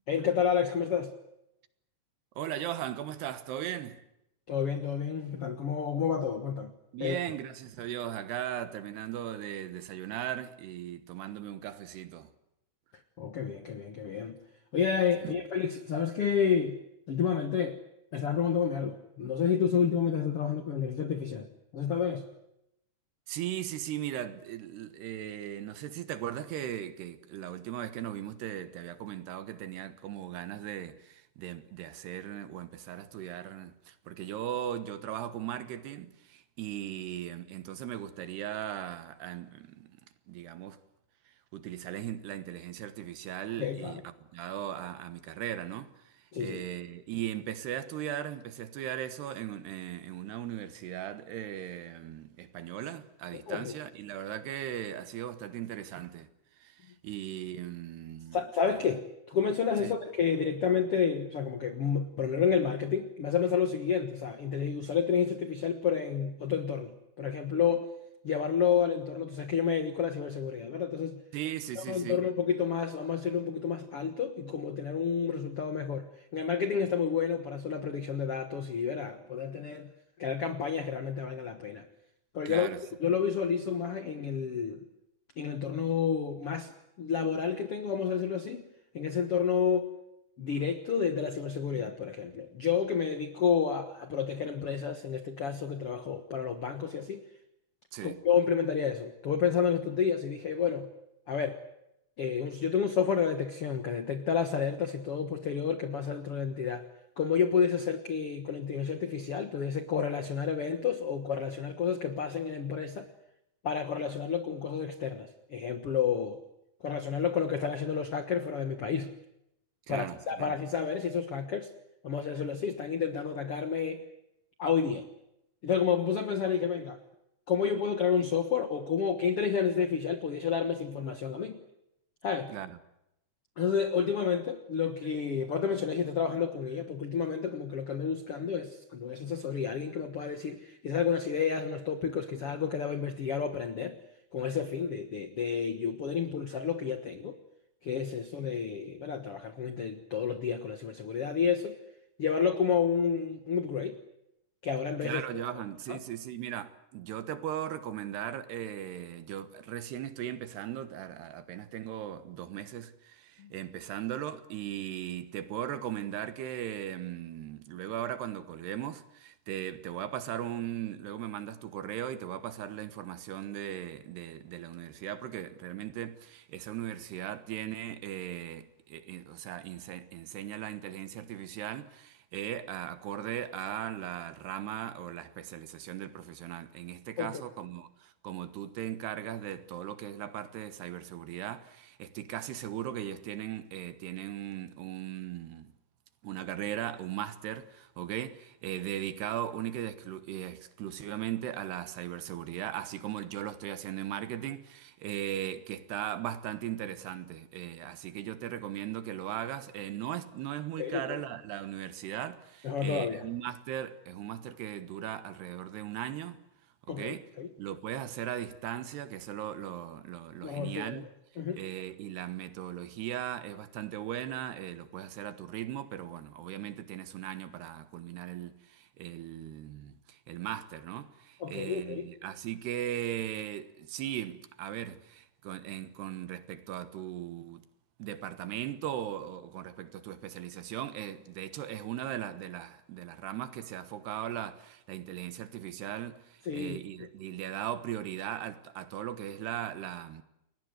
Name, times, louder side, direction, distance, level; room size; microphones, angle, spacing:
voice 1, 0.1-1.1 4.5-6.7 7.0-7.2 13.2-14.4 14.7-16.8 17.1-17.8 18.1-21.5 21.7-22.3 43.6-44.0 46.3-46.6 53.3-53.7 58.3-67.9 68.2-71.2 71.7-79.9 80.2-81.8 82.3-82.7 83.0-84.8 85.4-86.7 87.0-88.7 88.9-89.9 90.4-97.2 98.0-100.9 101.3-101.6 102.2-106.9 107.2-113.1 113.6-116.4 116.8-119.1 119.9-121.7 122.0-124.0 124.6-125.0 125.6-127.0 127.5-131.6 132.2-132.5 133.6-144.0 144.3-147.4 147.8-151.8 152.2-154.0 154.6-155.4 155.9-156.0 163.4-163.6 187.2-187.4 210.8-211.2 212.6-213.2 216.9-217.5 220.4-221.1 221.4-221.6 231.4-232.0 246.4-247.1, left 7 dB, 65° left, 1.4 m, -30 dB
voice 2, 2.4-4.0 6.9-12.3 15.2-15.3 23.3-40.0 40.3-40.8 41.3-56.3 56.6-58.4 59.8-59.9 71.3-72.2 82.5-82.8 97.9-98.2 119.9-120.5 132.5-132.8 155.0-195.7 196.2-216.4 216.9-217.3 217.6-221.0 221.5-237.6 238.0-250.2, right 11 dB, 75° right, 3.4 m, -38 dB
29.5 x 21.5 x 8.0 m
omnidirectional pair, 4.8 m